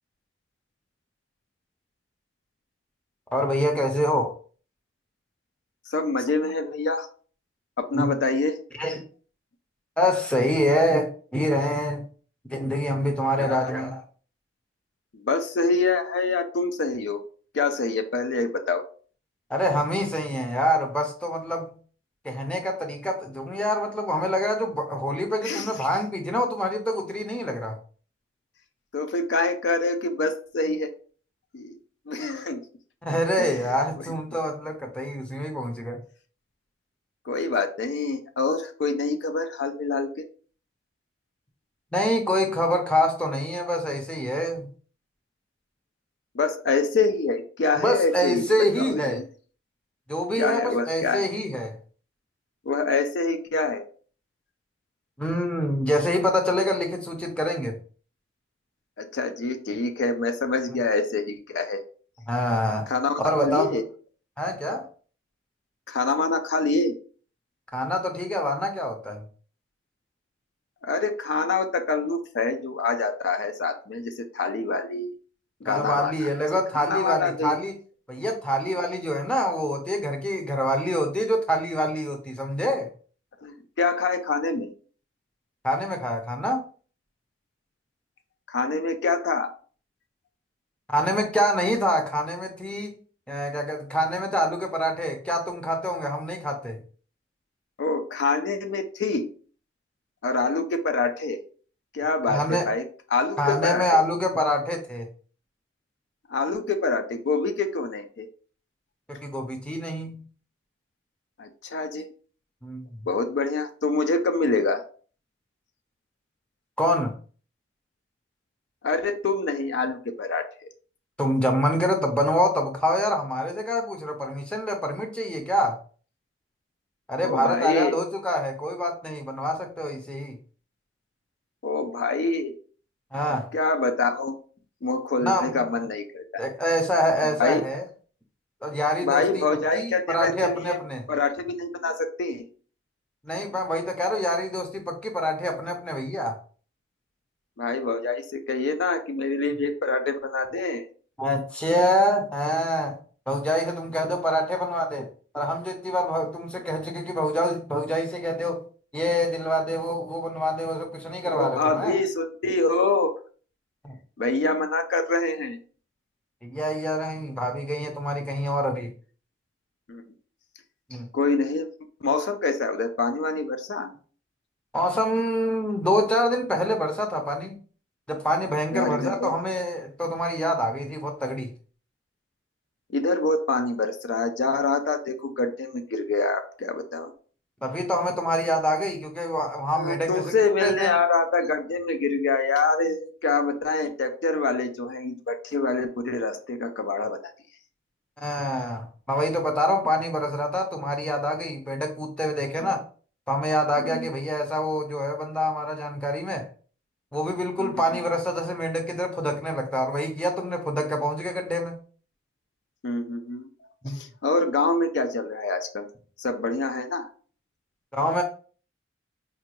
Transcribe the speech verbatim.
और भैया कैसे हो? सब मजे में है भैया। अपना बताइए। बस सही है। जी रहे हैं। जिंदगी हम भी तुम्हारे राज में। बस सही है, है या तुम सही हो? क्या सही है पहले यही बताओ। अरे हम ही सही हैं यार, बस तो मतलब कहने का तरीका तो तुम यार, मतलब हमें लग रहा है जो ब- होली पे जो तुमने भांग पी थी ना, वो तुम्हारी अब तक उतरी नहीं लग रहा। तो फिर काहे कह रहे हो कि बस सही है? अरे यार तुम तो मतलब कतई उसी में ही पहुंच गए। कोई बात नहीं। और कोई नई खबर हाल फिलहाल के? नहीं, कोई खबर खास तो नहीं है, बस ऐसे ही है। बस ऐसे ही है? क्या है बस ऐसे ही, ऐसे ही बताओ है। जल्दी। जो भी क्या है है बस वह, क्या ऐसे है? ही है। वह ऐसे ही क्या है? हम्म जैसे ही पता चलेगा लिखित सूचित करेंगे। अच्छा जी, ठीक है, मैं समझ गया ऐसे ही क्या है। हाँ, खाना वाना और खा बताओ। लिए? है क्या? खाना वाना खा लिए? खाना तो ठीक है, वरना क्या होता है? अरे खाना वो तकल्लुफ है जो आ जाता है साथ में, जैसे थाली वाली, घर गाना वाली है, वाना, देखो वैसे खाना थाली वाली वाना जो। थाली। भैया थाली वाली जो है ना, वो होती है घर की, घरवाली होती है जो थाली वाली होती, समझे? क्या खाए खाने में? खाने में खाया खाना। खाने में क्या था? खाने में क्या नहीं था, खाने में थी अ, क्या कहते, खाने में थे आलू के पराठे। क्या तुम खाते होंगे, हम नहीं खाते। ओ, खाने में थी और आलू के पराठे। क्या बात है खाने भाई। आलू के खाने में पराठे? आलू के पराठे थे। आलू के पराठे गोभी के क्यों नहीं थे? क्योंकि गोभी थी नहीं। अच्छा जी। हम्म। बहुत बढ़िया, तो मुझे कब मिलेगा? कौन? अरे तुम नहीं, आलू के पराठे। तुम जब मन करे तब बनवाओ तब खाओ यार, हमारे से क्या पूछ रहे हो? परमिशन ले, परमिट चाहिए क्या? अरे ओ भारत भाई। आजाद हो चुका है, कोई बात नहीं, बनवा सकते हो इसे ही। ओ भाई। अब हाँ। क्या बताऊं। मुंह ना, खोलने का मन नहीं करता है। ऐसा है ऐसा भाई। है। तो यारी भाई दोस्ती भौजाई पक्की, क्या पराठे देवर के अपने लिए अपने। पराठे भी नहीं बना सकती? नहीं, मैं वही तो कह रहा हूँ, यारी दोस्ती पक्की, पराठे अपने अपने भैया। भाई भौजाई से कहिए ना कि मेरे लिए भी एक पराठे बना दें। अच्छा। हाँ, भौजाई से तुम कह दो पराठे बनवा दे। और हम जो इतनी बार भौ- तुमसे कह चुके कि भौजाई भौजाई से कहते हो ये दिलवा दे, वो वो बनवा दे, वो सब कुछ नहीं करवा ओ रहे तुम्हें। भाभी सुनती हो? भैया मना कर रहे हैं। भैया या नहीं, भाभी गई है तुम्हारी कहीं और अभी। हम्म, हम्म। कोई नहीं। मौसम कैसा है उधर, पानी वानी बरसा? मौसम दो चार दिन पहले बरसा था पानी। जब पानी भयंकर यार इधर बरसा तो बहुत हमें तो तुम्हारी याद आ गई थी बहुत तगड़ी। इधर बहुत पानी बरस रहा है, जा रहा था देखो गड्ढे में गिर गया, आप क्या बताओ। तभी तो हमें तुम्हारी याद आ गई, क्योंकि वहां हाँ, मेढक जैसे तुमसे घूम रहे मिलने थे। आ रहा था, गड्ढे में गिर गया यार। क्या बताएं, ट्रैक्टर वाले जो हैं, ईंट भट्ठे वाले पूरे रास्ते का कबाड़ा बना दिए। हाँ, मैं वही तो बता रहा हूँ, पानी बरस रहा था, तुम्हारी याद आ गई, मेढक कूदते हुए देखे ना। तो हमें याद आ गया कि हम्म, भैया ऐसा वो जो है बंदा हमारा जानकारी में, वो भी बिल्कुल हम्म, पानी बरसता जैसे मेंढक की तरफ फुदकने लगता है, और वही किया तुमने, फुदक के पहुंच गए गड्ढे में। हम्म, हम्म, हम्म। और गांव में क्या चल रहा है आजकल? सब बढ़िया है ना? गाँव में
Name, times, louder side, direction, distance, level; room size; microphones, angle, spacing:
voice 1, 3.3-4.3 7.9-8.1 8.8-9.0 10.0-12.0 12.5-14.0 19.5-21.7 22.2-27.8 33.0-36.0 41.9-44.7 47.8-49.2 50.1-51.7 55.2-57.8 62.3-62.9 63.2-63.8 64.4-64.9 67.7-69.2 75.7-77.7 78.1-82.9 85.6-86.6 90.9-92.9 93.3-96.8 102.3-102.7 103.4-105.1 109.1-110.2 112.6-113.0 116.8-117.1 121.2-125.8 127.1-130.4 133.1-133.5 135.2-135.6 136.4-137.8 138.6-141.1 143.2-146.4 151.2-153.0 153.3-155.1 155.3-158.6 158.9-162.0 163.8-164.0 166.4-168.9 170.9-171.1 174.7-177.6 178.1-181.5 187.6-190.4 190.6-190.9 198.2-202.8 203.3-206.5 207.1-211.8 213.8-214.0 217.9-218.2, equal, 5° left, 0.5 m, -26 dB
voice 2, 5.9-7.1 7.8-8.6 13.4-13.7 15.1-17.2 17.5-18.8 25.4-25.7 28.9-30.9 31.5-31.8 32.1-32.6 33.4-33.7 37.3-40.3 46.3-48.5 48.8-49.2 50.4-51.3 52.7-53.9 59.0-61.8 62.9-63.8 65.9-66.9 70.8-75.1 75.6-76.1 76.7-77.6 83.4-84.7 88.5-89.5 97.8-99.3 100.2-101.4 101.9-102.8 103.1-104.0 106.3-108.3 111.4-112.1 113.1-114.8 118.8-120.5 127.2-128.0 131.6-132.5 133.5-134.3 134.8-136.4 137.4-137.6 139.0-140.8 141.1-142.5 147.6-150.8 161.2-163.1 164.2-165.6 169.9-170.0 171.1-171.7 172.0-173.9 178.7-179.3 182.9-187.1 189.8-197.2 203.8-204.0 207.6-207.7 212.8-213.5 213.9-215.9 216.2-217.1, left 3 dB, 70° left, 0.4 m, -25 dB
4.6 x 2.2 x 2.9 m
head